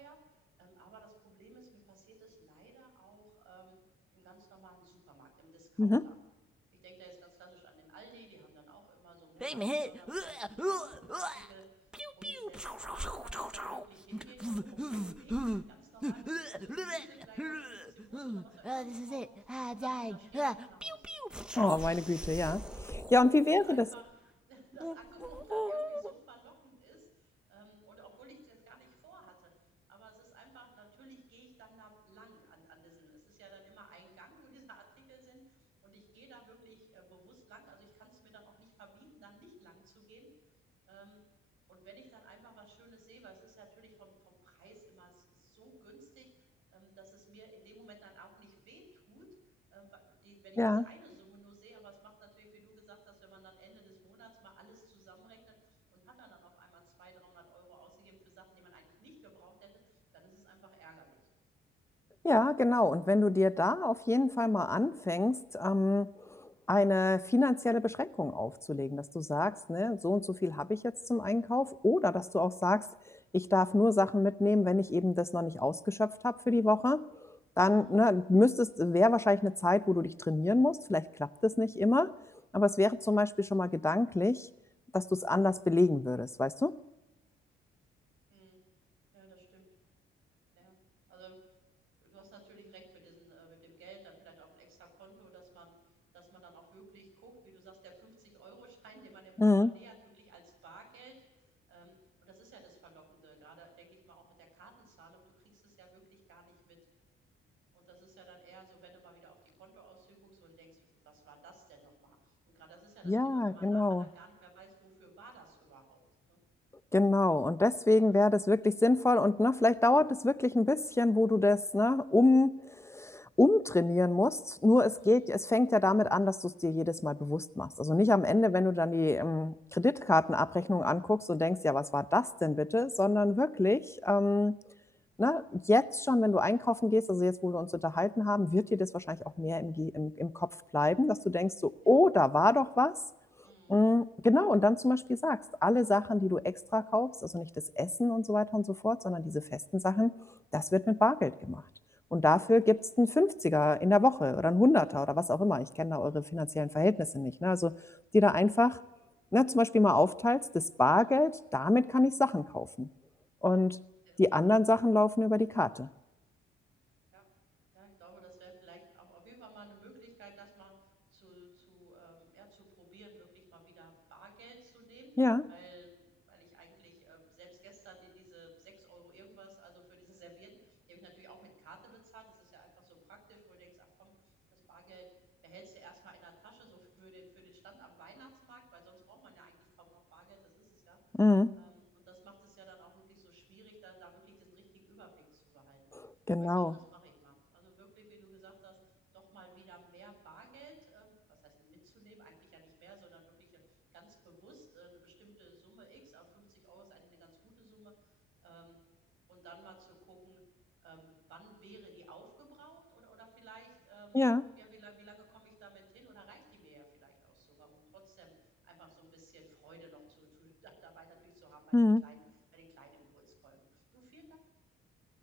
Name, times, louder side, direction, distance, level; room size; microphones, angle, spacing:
voice 1, 0.0-3.8 4.1-6.2 6.8-21.1 23.1-24.1 24.5-29.5 29.9-40.3 40.9-41.2 41.7-61.2 77.6-77.9 88.3-88.6 89.1-89.7 90.5-90.8 91.1-91.4 92.0-106.8 107.7-116.0 116.3-116.4 118.0-118.3 125.0-125.3 128.4-128.5 141.8-142.0 143.4-143.8 152.4-152.6 160.8-161.1 163.4-163.7 164.1-164.6 167.1-167.2 167.7-175.2 175.5-185.1 185.4-191.0 191.5-195.8 196.4-208.8 209.3-210.4 210.8-218.3 218.6-222.2 222.5-224.4, right 3 dB, 85° right, 7.4 m, -57 dB
sound 1, 9.4-11.5 11.9-13.8 14.1-15.6 16.0-24.0 24.7-26.1, equal, 5° right, 1.1 m, -38 dB
voice 2, 21.6-23.9 50.6-50.8 62.2-72.9 73.3-77.1 77.6-82.1 82.5-84.5 84.9-86.8 99.4-99.7 113.0-114.0 116.9-134.6 135.2-142.9 143.7-147.5 147.8-150.1 150.5-151.6 152.1-157.7 158.1-158.8 159.3-162.9 163.4-163.8 164.2-165.9 175.2-175.4 191.2-191.5 196.3-196.7 214.1-214.4 221.7-222.0, left 2 dB, 15° left, 0.7 m, -27 dB
24.0 x 14.0 x 9.4 m
cardioid pair, 90°, 20 cm